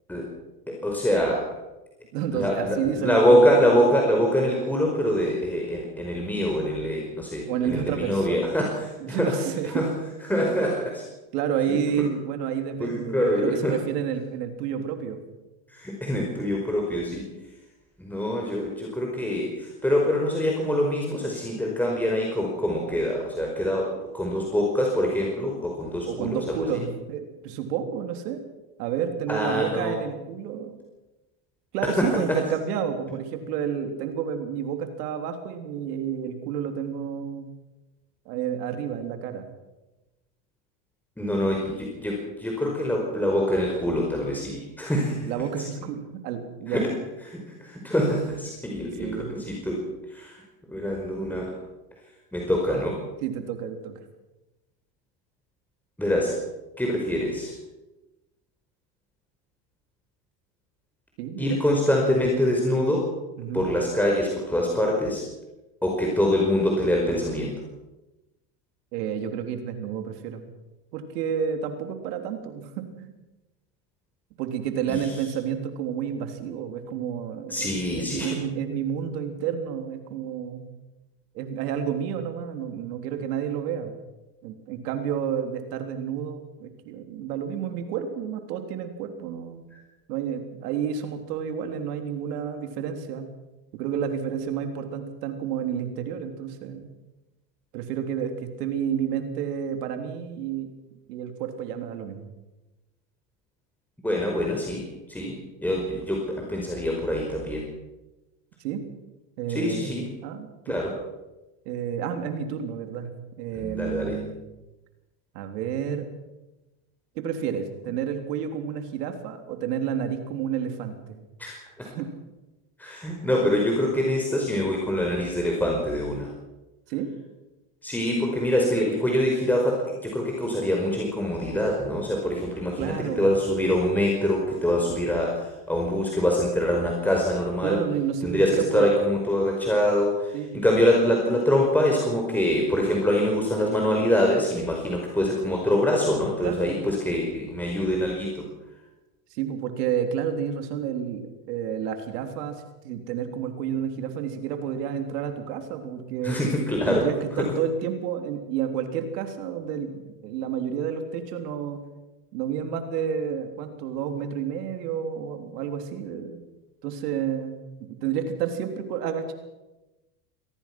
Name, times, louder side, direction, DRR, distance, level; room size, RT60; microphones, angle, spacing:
voice 1, 0.7-1.5 2.3-9.4 9.7-9.9 10.3-11.0 12.0-12.1 12.8-13.7 15.7-17.3 18.0-26.8 29.3-30.0 31.8-32.4 41.2-45.3 46.7-46.9 47.2-49.8 50.1-50.4 50.7-51.5 52.3-53.0 56.0-56.4 56.8-57.5 61.4-63.1 63.5-65.2 65.8-67.5 74.9-75.0 77.5-78.4 104.0-107.6 109.5-110.1 110.7-110.9 113.5-114.2 121.4-121.9 122.8-126.3 127.8-137.8 138.2-140.4 140.6-148.4 156.2-157.1 157.4-157.5, left 1 dB, 5° left, -1 dB, 5.1 m, -24 dB
voice 2, 2.1-3.8 7.5-8.5 9.0-9.8 10.3-10.5 11.3-15.2 26.1-28.4 28.8-30.8 31.7-37.5 38.3-39.4 45.3-46.9 49.0-49.3 53.2-54.0 61.2-61.6 63.4-63.7 68.9-70.4 70.9-73.1 74.4-80.7 81.3-83.9 84.4-89.6 90.1-93.3 93.7-96.9 97.7-100.7 101.1-102.2 108.6-108.8 109.4-109.9 110.2-110.8 111.7-113.1 113.4-114.4 115.3-116.1 117.2-121.2 121.8-122.1 126.9-127.1 132.8-133.4 137.6-138.9 140.3-140.7 146.4-147.0 149.3-156.4 156.9-161.8 162.3-166.4 166.8-169.3, right 8 dB, 80° right, 6 dB, 3.6 m, -30 dB
24.0 x 18.0 x 6.1 m, 1.1 s
supercardioid pair, 105°, 47 cm